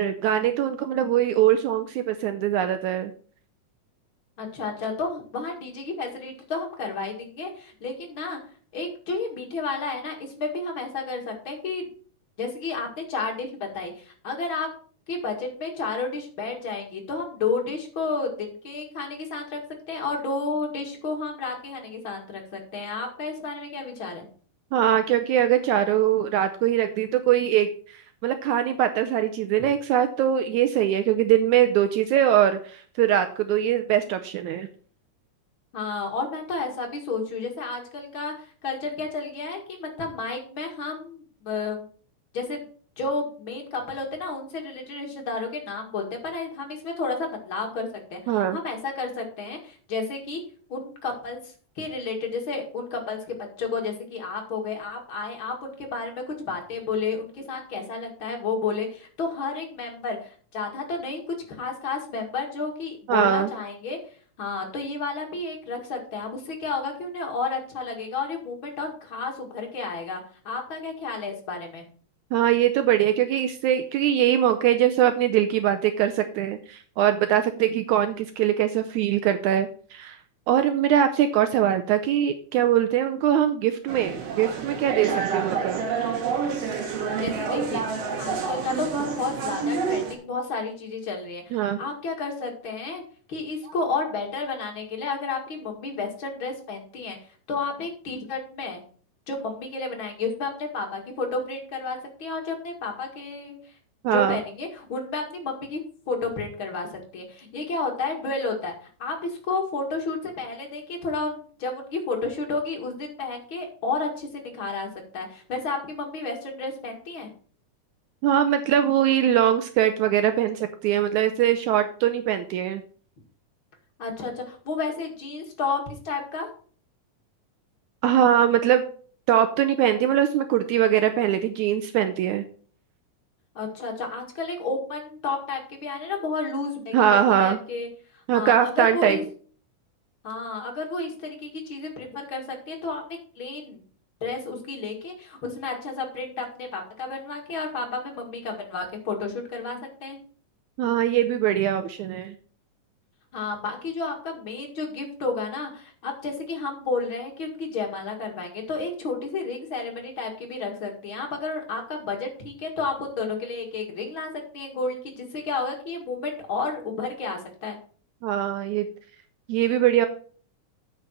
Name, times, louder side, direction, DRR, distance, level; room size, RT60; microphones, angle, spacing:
voice 1, 0.0-3.1 24.7-34.7 48.3-48.6 63.1-63.5 72.3-80.2 80.5-85.8 91.5-91.8 104.0-104.4 118.2-122.8 128.0-128.8 129.3-132.5 136.9-137.6 138.3-139.2 150.8-152.4 168.2-168.9 169.5-170.1, right 11 dB, 75° right, 8 dB, 1.9 m, -22 dB
voice 2, 4.4-8.4 8.7-11.9 12.4-14.7 15.1-19.6 19.9-24.3 35.7-41.9 42.3-42.6 43.0-50.4 50.7-51.4 51.8-61.2 61.5-64.0 64.4-71.8 87.2-87.8 88.2-93.0 93.3-97.2 97.5-98.8 99.3-103.6 104.1-105.8 106.1-106.9 107.1-108.7 109.0-117.3 124.0-126.5 133.5-137.9 138.3-139.2 140.2-143.0 143.4-143.8 144.2-150.2 153.3-167.8, left 4 dB, 45° left, 1 dB, 2.5 m, -31 dB
sound 1, 83.9-90.1, right 6 dB, 60° right, 2.2 m, -28 dB
8.8 x 5.4 x 5.8 m, 0.44 s
omnidirectional pair, 3.7 m